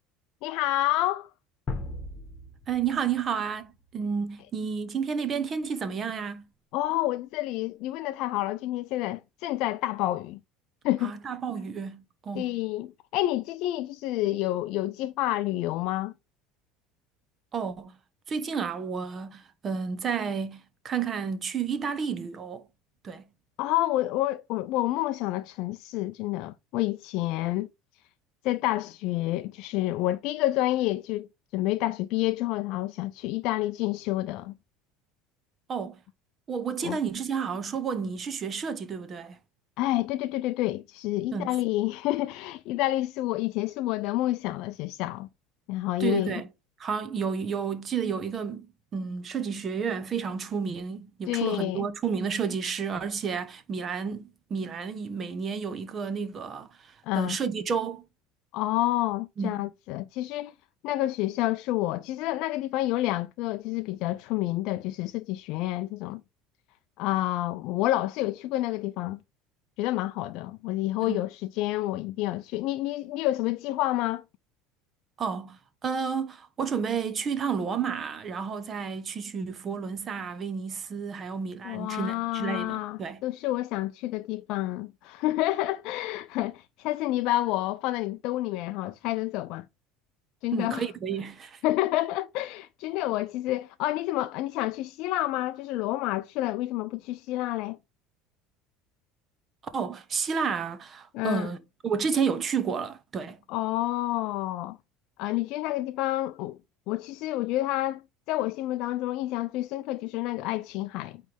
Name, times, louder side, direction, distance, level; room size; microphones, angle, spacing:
voice 1, 0.4-1.3 6.7-10.4 10.8-11.2 12.3-16.1 23.6-27.7 28.4-34.5 36.8-37.0 39.8-45.3 45.7-46.3 51.3-51.9 57.1-57.4 58.5-60.5 60.8-66.2 67.0-69.2 69.8-74.2 81.6-89.7 90.4-90.8 91.6-97.8 101.1-101.5 103.5-104.8 105.2-106.6 106.9-108.0 108.3-111.2, left 16 dB, 65° left, 0.3 m, -29 dB
sound 1, 1.7-4.6, left 2 dB, 30° left, 1.7 m, -39 dB
voice 2, 2.7-6.4 11.0-12.6 17.5-17.9 18.3-22.6 23.0-23.3 35.7-36.0 36.5-39.4 41.3-41.6 46.0-46.5 46.8-48.7 48.9-58.0 59.4-59.6 71.0-71.2 75.2-83.2 90.5-91.6 99.7-103.4, right 6 dB, 35° right, 0.9 m, -31 dB
8.9 x 3.2 x 3.4 m
supercardioid pair, 110°, 0 cm